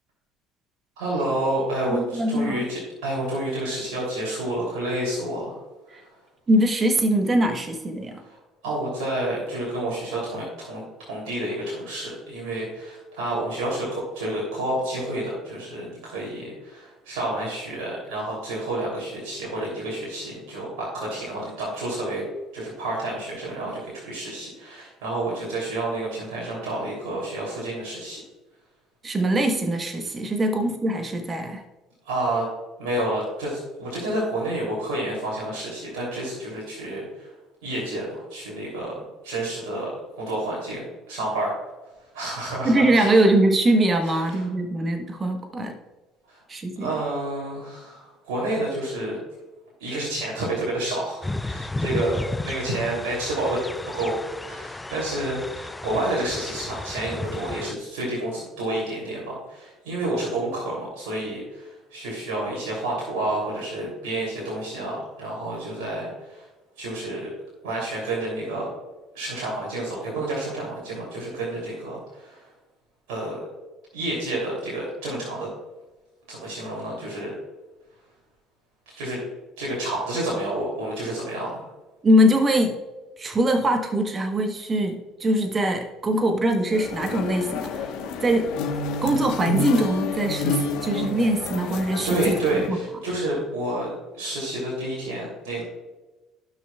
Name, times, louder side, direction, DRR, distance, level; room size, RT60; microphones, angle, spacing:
voice 1, 1.0-5.6 5.9-6.1 8.2-8.4 8.6-22.2 22.5-28.2 32.0-32.5 32.8-37.3 37.6-38.9 39.2-39.9 40.2-41.6 42.1-43.2 44.3-44.4 46.3-46.4 46.8-49.2 49.8-52.2 52.4-53.6 53.9-54.2 54.4-66.4 66.8-67.3 67.6-68.7 69.1-72.4 73.1-73.4 73.9-75.5 76.3-77.3 78.9-79.2 79.6-81.5 92.0-95.6, right 1 dB, 75° right, -4 dB, 3.2 m, -29 dB
voice 2, 1.9-2.7 5.9-6.0 6.5-8.2 29.0-31.6 42.6-45.8 46.5-46.9 82.0-82.8 83.2-87.9 88.2-92.4 92.7-92.8, right 1 dB, 35° right, 5 dB, 1.3 m, -22 dB
sound 1, 51.2-57.7, left 2 dB, 15° left, 0.4 m, -33 dB
sound 2, 86.7-92.7, left 4 dB, 70° left, 1.2 m, -29 dB
15.0 x 6.3 x 2.4 m, 1.1 s
hypercardioid pair, 65°, 0 cm